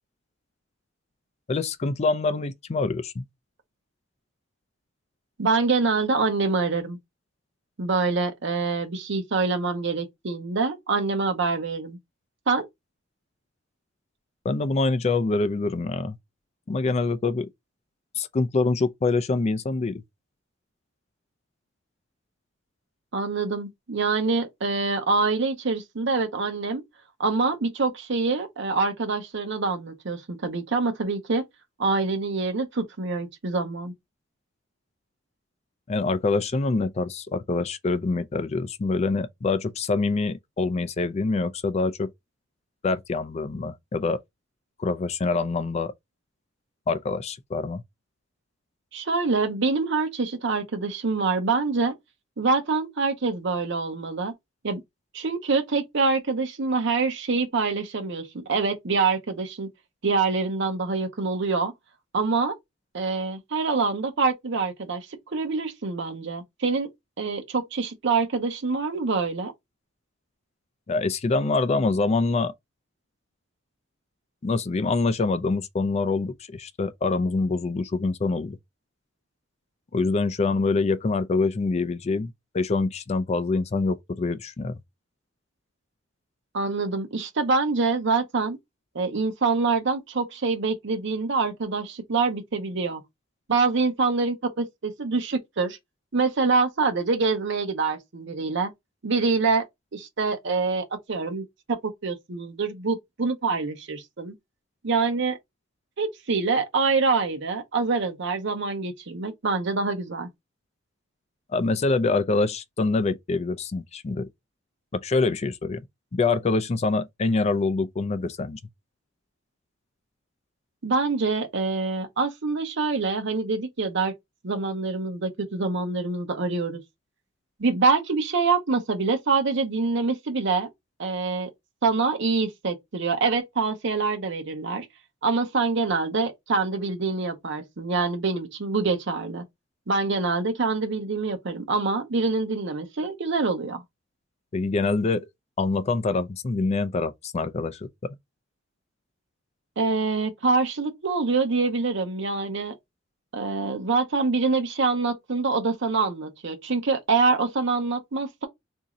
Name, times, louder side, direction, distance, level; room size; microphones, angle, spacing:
voice 1, 1.5-3.2 14.4-16.2 16.7-17.5 18.2-20.0 35.9-42.1 42.8-44.2 44.8-45.9 46.9-47.8 70.9-72.5 74.4-78.6 79.9-84.8 111.5-114.3 114.9-115.8 116.1-118.6 144.5-145.3 145.6-148.2, left 3 dB, 35° left, 0.4 m, -25 dB
voice 2, 5.4-7.0 7.8-12.0 12.5-12.7 23.1-26.8 27.2-31.5 31.8-33.9 48.9-51.9 52.4-54.3 54.6-54.8 55.1-59.7 60.0-61.7 62.1-62.5 62.9-65.1 65.3-66.9 67.2-69.5 86.5-88.6 88.9-93.0 93.5-95.8 96.1-98.7 99.0-99.7 99.9-104.3 104.8-105.4 106.0-110.3 120.8-124.1 124.4-126.8 127.6-130.7 131.0-131.5 131.8-134.9 135.2-139.4 139.9-143.8 149.8-152.7 153.3-158.5, right 4 dB, 65° right, 0.7 m, -25 dB
2.9 x 2.6 x 3.6 m
head